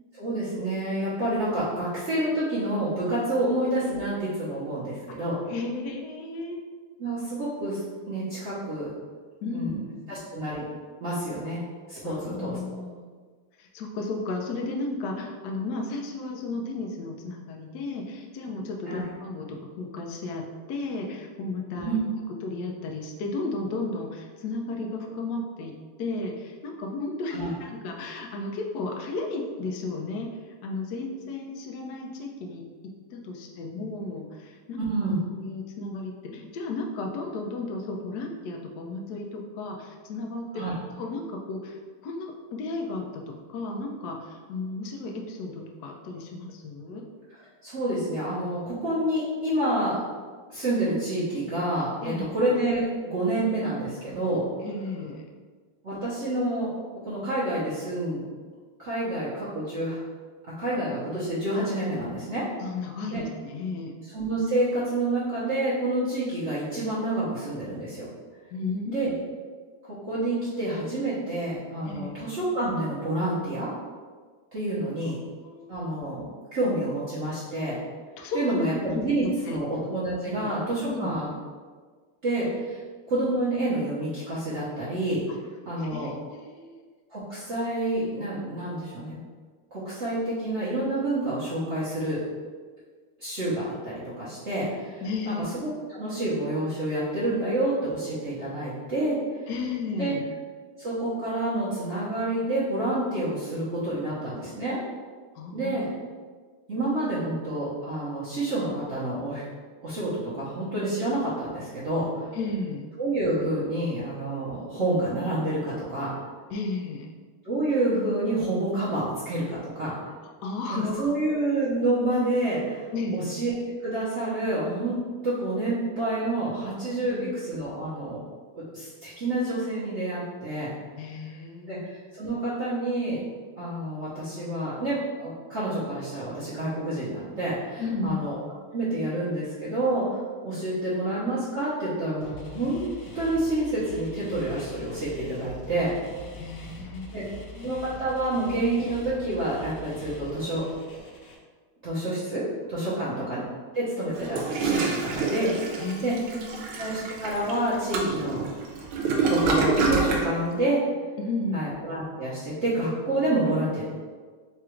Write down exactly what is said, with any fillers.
そうですね。やっぱりなんか学生の時の部活を思い出すなっていつも思うんですけど。へえ。まあ、すごくすね、近く、うん、うん。親しくなりますよね、スポーツを通すと。ああ。そっかそっか。それでなんか、あの、まあ、最初はそのテニスのつながりで、じゃあもうちょっと電はい。話番号とか交換し合って、こうまた連うん。絡取り合ったりして、どんどんどんどんつながりが深まっていって、なんかほんとにはい。なんか、あの、結構早いんでしょうね。あの、全然知らない地域に行ったとしても、なんかうん。そういうつながりって、じゃあなんかどんどんどんどんそうボランティアとかお祭りとか繋がっていくはい。と、なんかこう、こんな出会いがあったとか、なんかあの面白いエピソードとかあったりします？そうですね。あの、ここに今住んでる地域が、えっと、ええ、これでごねんめなんですけど、ええ、私のこの海外で住ん海外過去じゅうあ、海外は今年でじゅうはちねんめなんですね。あ、長いでで、すね。ええ。その生活の中で、この地域が一番長く住んでるんですよ。うーで、ん。ここに来て初めて、あの、ええ。図書館でのボランティアっていうのに、あの、興味を持ちまして、図書というのもやっぱり館テニスでのお友達ええ、が図書うん。館で子供への読み聞かせだったり、あ、あの、へえ。国際なんなんでしょうね、国際的ないろんな文化を紹介する週があったりとかして、なんかすごく楽しい催しをやってるんだよって教えていただいて、えで、え。そこからのつながりでボランティアをすることになったんですね。あで、あ。今までほんと、あの、司書の方のおお仕事とかほんとに知らなかったんですけど、ええ、どういう風に、あの、本が並んでるかとか、ええ。どういう風に保護カバーをつけるかとか、なんかそうああ。いうのまでえ教え。えてくださる、ほんとご年配のはちじゅういくつの、あの、う素敵な女性に出会って、へで、え。その方に、あの、私はね、あ、彼女からしたら私外国人なんで、うん。あの、初めてやるんですけど、教えてもらえますかって言ったら、もうほんとに親切に手取り足取り教えていただいて、へで、え。その方はもう現役の時はやっぱりずっと図書図書室、図書館とかで勤めてらっしゃる方で、うん。で、そうしてからは地域の公共図書館で、うん。はい、ボランティアしてて、学校でもボランティア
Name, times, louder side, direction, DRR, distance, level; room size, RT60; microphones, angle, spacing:
voice 1, 0.2-5.3 7.0-8.9 9.5-9.8 10.1-10.7 11.0-11.6 11.9-12.6 18.9-19.0 21.8-22.0 27.3-27.5 34.8-35.2 40.5-40.7 47.6-49.9 50.5-54.4 55.8-56.7 57.0-58.3 58.8-60.0 60.6-62.4 63.1-63.2 64.1-68.0 68.9-69.1 69.9-73.7 74.5-75.2 75.7-77.8 78.3-81.3 82.2-82.8 83.1-85.2 85.6-86.1 87.1-89.2 89.7-92.2 93.2-95.3 95.6-99.2 100.0-100.1 100.8-104.8 105.5-105.9 106.7-109.4 109.8-112.3 113.0-116.1 117.4-120.1 120.7-123.5 123.8-125.0 125.2-128.2 128.5-130.7 131.7-133.2 133.6-138.4 138.7-142.8 143.1-145.9 147.1-147.2 147.6-150.6 151.8-152.4 152.7-153.5 153.7-156.1 156.8-158.4 159.3-160.8 161.5-163.8, right 1 dB, 50° right, -11 dB, 0.8 m, -28 dB
voice 2, 5.5-6.8 9.4-10.2 12.0-13.2 13.6-20.4 20.7-22.0 22.4-34.8 35.3-40.7 40.9-47.0 52.0-52.3 54.6-55.3 62.6-63.9 68.5-69.1 71.8-72.1 75.5-75.9 78.2-79.6 80.2-80.5 80.9-81.2 85.3-85.4 85.8-86.7 95.0-95.4 99.5-100.2 105.3-105.8 112.3-112.9 116.5-117.1 120.4-121.2 122.9-123.3 127.0-127.3 131.0-131.8 137.8-138.2 146.4-147.7 155.8-156.6 161.2-161.7, left 3 dB, 85° left, 1 dB, 0.9 m, -34 dB
sound 1, 142.2-151.4, left 1 dB, 65° left, 1.1 m, -44 dB
Toilet flush, 154.1-160.3, right 4 dB, 80° right, 1.5 m, -27 dB
3.9 x 2.4 x 4.4 m, 1.5 s
omnidirectional pair, 2.4 m